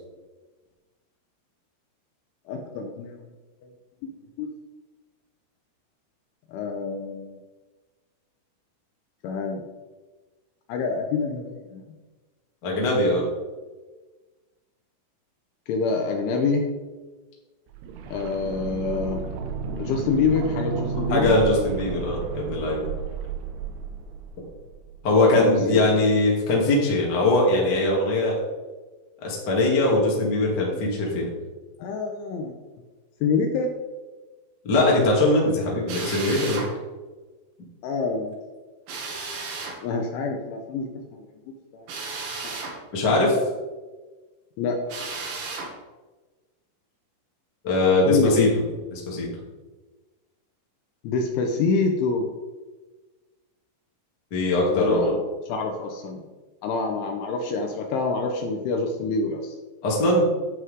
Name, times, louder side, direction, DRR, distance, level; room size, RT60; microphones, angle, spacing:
voice 1, 2.5-3.2 4.0-4.1 4.4-4.5 6.5-7.3 9.2-9.6 10.7-11.8 15.7-16.7 18.1-19.2 19.8-21.3 25.3-25.9 31.8-32.5 33.2-33.7 37.8-38.3 39.8-41.3 41.7-41.9 42.4-42.6 44.6-44.8 48.0-48.5 51.0-52.3 54.7-55.2 55.5-56.2 56.6-59.5, left 4 dB, 75° left, 3 dB, 3.1 m, -26 dB
voice 2, 12.6-13.3 21.1-22.9 25.0-28.4 29.2-31.3 34.6-36.6 42.9-43.4 47.6-48.5 48.9-49.3 54.3-55.1 59.8-60.3, left 2 dB, 30° left, -4 dB, 2.1 m, -21 dB
sound 1, 17.7-25.5 25.8-25.9, right 5 dB, 80° right, 3.0 m, -32 dB
Drill, 35.9-36.7 38.9-39.8 41.9-42.8 44.9-45.7, right 4 dB, 65° right, 4.3 m, -33 dB
11.0 x 9.9 x 3.7 m, 1.3 s
omnidirectional pair, 5.9 m